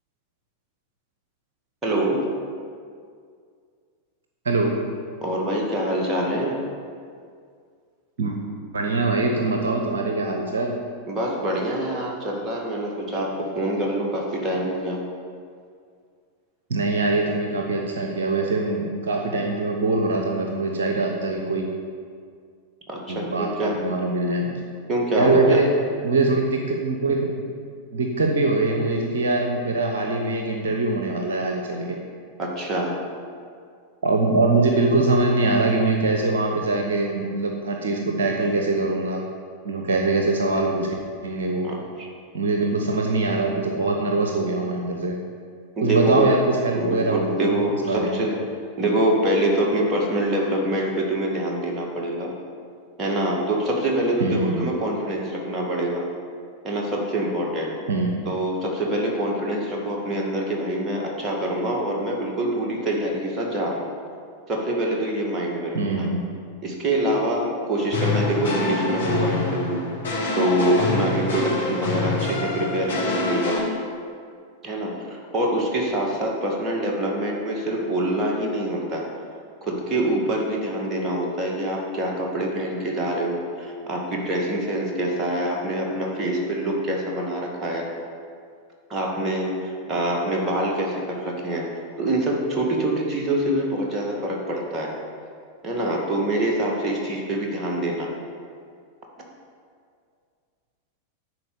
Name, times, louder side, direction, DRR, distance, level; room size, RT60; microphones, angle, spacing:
voice 1, 1.8-2.2 5.2-6.6 11.1-15.0 22.9-23.8 24.9-25.6 32.4-32.9 41.6-42.1 45.8-46.4 46.7-48.3 48.8-52.3 53.0-56.1 56.6-57.8 58.3-63.9 64.5-66.1 66.6-69.8 70.3-73.7 74.6-79.1 79.6-87.9 88.9-91.7 92.0-94.9 95.6-98.1, right 1 dB, 20° right, -2 dB, 2.1 m, -25 dB
voice 2, 4.4-4.8 8.2-8.4 8.7-10.7 16.7-21.7 23.1-24.7 25.2-25.7 26.0-27.4 27.9-32.0 34.0-39.2 39.6-40.9 41.2-41.7 42.3-45.2 45.8-47.6 47.8-48.2 54.2-54.7 57.9-58.3 65.7-66.2, right 2 dB, 65° right, 2 dB, 0.8 m, -23 dB
sound 1, 67.9-73.6, left 3 dB, 70° left, 2.5 m, -26 dB
10.5 x 4.5 x 7.0 m, 2.2 s
figure-of-eight pair, 90°, 0 cm